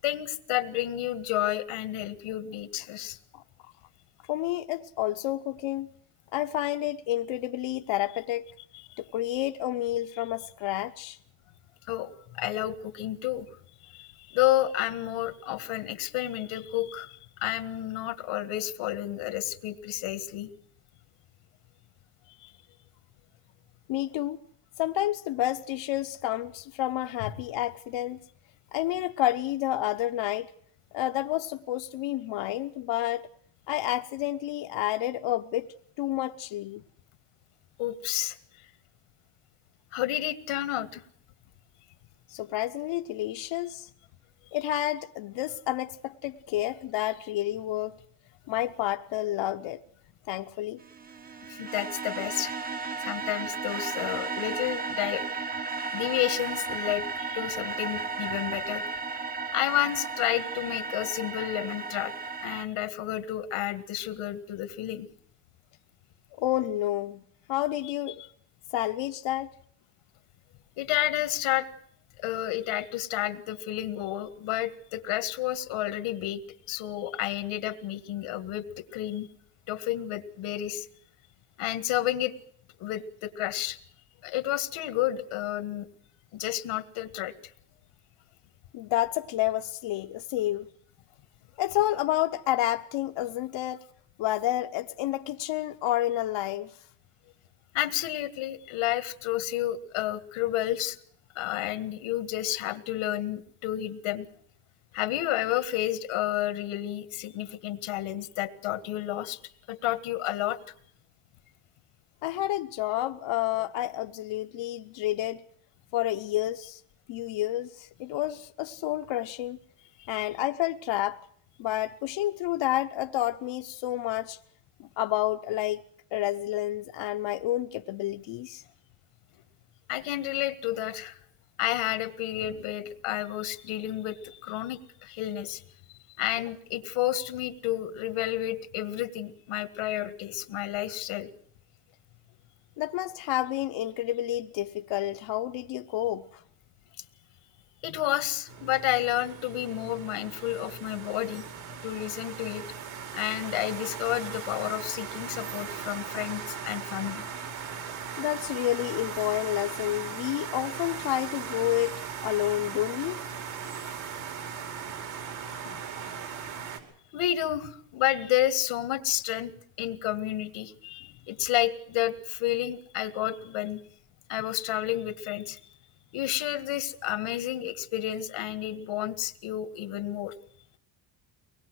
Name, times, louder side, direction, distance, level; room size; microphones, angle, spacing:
voice 1, 0.0-3.2 11.9-13.5 13.8-20.5 22.3-22.5 37.8-38.4 39.9-41.0 51.5-52.5 53.0-55.3 55.9-58.8 59.5-62.1 62.4-65.1 70.8-71.7 72.2-76.4 76.7-79.3 79.7-80.9 81.6-82.3 82.8-83.8 84.2-85.9 86.3-87.3 97.7-101.0 101.4-104.3 104.9-109.4 109.7-110.6 113.0-113.1 129.9-131.2 131.6-135.6 136.2-141.3 147.0-147.1 147.8-151.4 151.8-152.6 153.1-157.3 165.6-166.1 167.1-169.5 169.8-173.8 174.3-175.6 176.1-180.3, left 14 dB, 90° left, 2.0 m, -30 dB
voice 2, 4.3-5.9 6.3-8.5 9.0-11.2 23.9-24.4 24.8-28.2 28.7-30.5 30.9-33.3 33.7-35.7 36.0-36.8 42.3-43.9 44.5-48.0 48.5-49.8 50.3-50.8 66.4-67.2 67.5-68.2 68.7-69.5 88.7-90.7 91.6-93.8 94.2-96.8 112.2-115.4 115.9-116.8 117.1-119.6 120.1-121.3 121.6-124.4 124.8-125.8 126.1-128.6 142.8-146.4 158.2-163.2, left 14 dB, 65° left, 0.9 m, -29 dB
sound 1, 50.8-62.6, right 4 dB, 20° right, 0.9 m, -34 dB
sound 2, 148.5-166.8, right 7 dB, 70° right, 4.9 m, -38 dB
24.0 x 20.5 x 6.3 m
cardioid pair, 175°, 49 cm